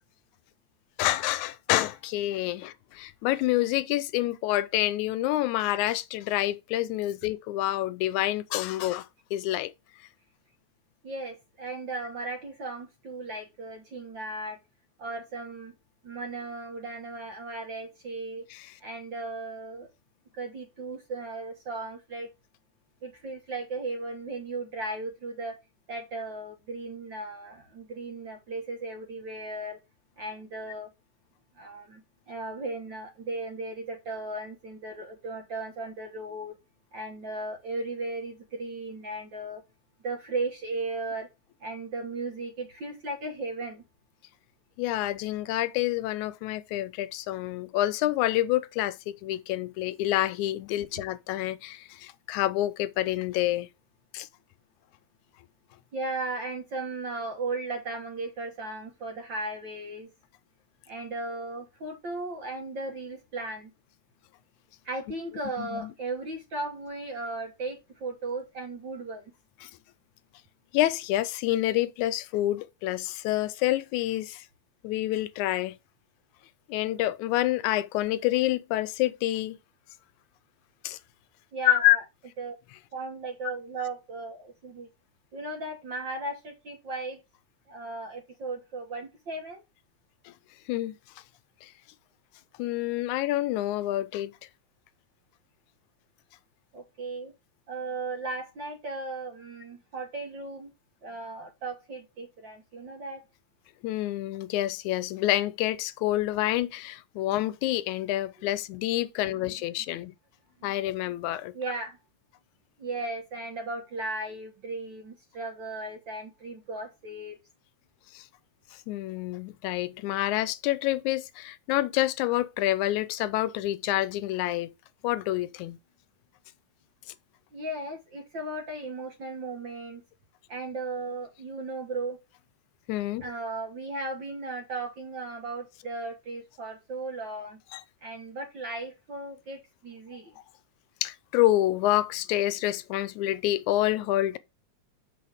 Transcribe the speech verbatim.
Okay. But music is important, you know. Maharashtra Drive plus music, wow, divine combo is like. Yes, and uh, Marathi songs too, like uh, Zingaat or some मन उडान वा- वाऱ्याचे and uh, कधी तू uh, songs like it feels like a heaven when you drive through the that uh, green uh, green uh, places everywhere and the um, uh, when uh, there there is a turns in the ro- tu- turns on the road and uh, everywhere is green and uh, the fresh air and the music it feels like a heaven. Yeah, Jhingat is one of my favorite song. Also Bollywood classic we can play. Ilahi, Dil Chahta Hai, Khabo ke Parinde. Yeah, and some uh, old Lata Mangeshkar songs for the highways and uh, photo and the reels plan. I think uh, every stop we uh, take photos and good ones. Yes, yes, scenery plus food plus uh, selfies we will try. And uh, one iconic reel per city. Yeah, it uh, sounds like a vlog uh, series. You know that Maharashtra trip vibes uh, episode from one to seven? Hmm. Hmm, I don't know about it. Okay. Uh, last night, uh, mm, hotel room uh, talks hit difference. You know that? Hmm, yes, yes. Blankets, cold wine, warm tea, and uh, plus deep conversation. I remembered. Yeah. Yes, and about life, dreams, struggles, and trip gossips. Hmm, right. Maharashtra trip is not just about travel, it's about recharging life. What do you think? Yes, it's about uh, emotional moments, and uh, you know, bro. Hmm. Uh, we have been uh, talking uh, about the trips for so long, and but life uh, gets busy. True. Work, stress, responsibility all hold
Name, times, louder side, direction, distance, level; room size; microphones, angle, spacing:
voice 1, 1.0-9.7 18.5-18.7 44.8-53.7 54.1-54.3 65.6-65.9 69.6-69.7 70.7-74.5 74.8-75.8 76.7-79.6 80.8-81.0 81.7-82.0 90.3-90.4 90.7-91.0 91.6-91.7 92.6-94.3 103.8-110.1 110.6-111.5 118.1-118.3 118.7-124.7 125.0-125.8 132.9-133.3 137.7-137.8 141.0-144.4, left 15 dB, 85° left, 2.0 m, -28 dB
voice 2, 11.0-14.6 15.0-15.7 16.0-18.4 18.8-19.9 20.3-22.3 23.0-25.6 25.9-29.8 30.2-30.9 31.6-36.6 36.9-39.6 40.0-41.3 41.6-43.8 55.9-60.1 60.9-63.7 64.8-69.3 81.5-82.0 82.4-82.5 82.9-84.9 85.3-87.2 87.7-89.6 96.7-97.3 97.7-100.7 101.0-103.2 109.3-109.4 109.9-110.0 111.5-112.0 112.8-117.4 127.5-130.0 130.5-132.2 133.2-137.6 138.0-140.3, right 2 dB, 50° right, 1.7 m, -36 dB
7.5 x 6.2 x 3.4 m
omnidirectional pair, 3.4 m